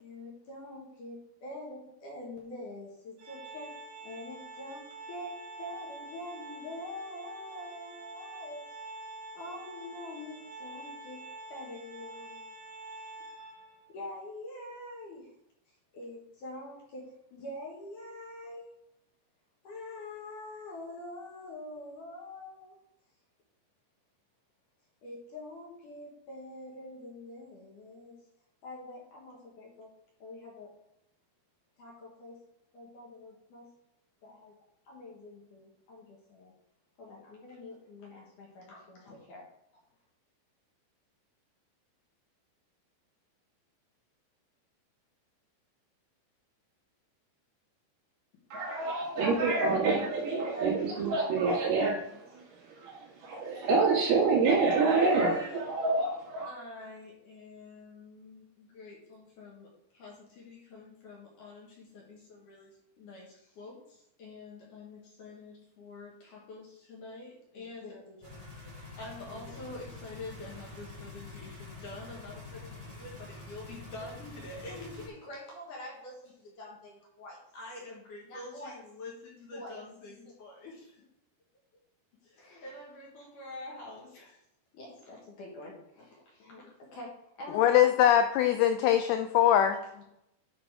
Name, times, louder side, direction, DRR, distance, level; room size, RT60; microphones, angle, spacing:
voice 1, 0.0-3.7 4.0-8.7 9.3-12.4 12.9-13.0 13.9-15.3 15.9-18.7 19.6-22.8 25.0-28.2 28.6-29.9 30.2-30.7 31.8-32.4 32.7-33.7 34.2-34.6 34.9-36.5 37.0-39.5 49.2-50.1 50.4-51.0 51.4-51.6 52.1-52.2 54.6-55.6 56.5-81.0 82.2-84.4 84.7-87.8 89.9-90.0, left 2 dB, 60° left, -3 dB, 2.6 m, -45 dB
Organ, 3.2-13.9, right 2 dB, 50° right, 3.6 m, -46 dB
voice 2, 48.5-56.5, right 3 dB, 65° right, -4 dB, 3.6 m, -27 dB
Go kart start, 68.2-75.1, left 2 dB, 10° right, 1.5 m, -46 dB
voice 3, 87.5-89.8, left 10 dB, 90° left, 7 dB, 2.2 m, -22 dB
11.5 x 4.1 x 4.7 m, 0.81 s
omnidirectional pair, 5.0 m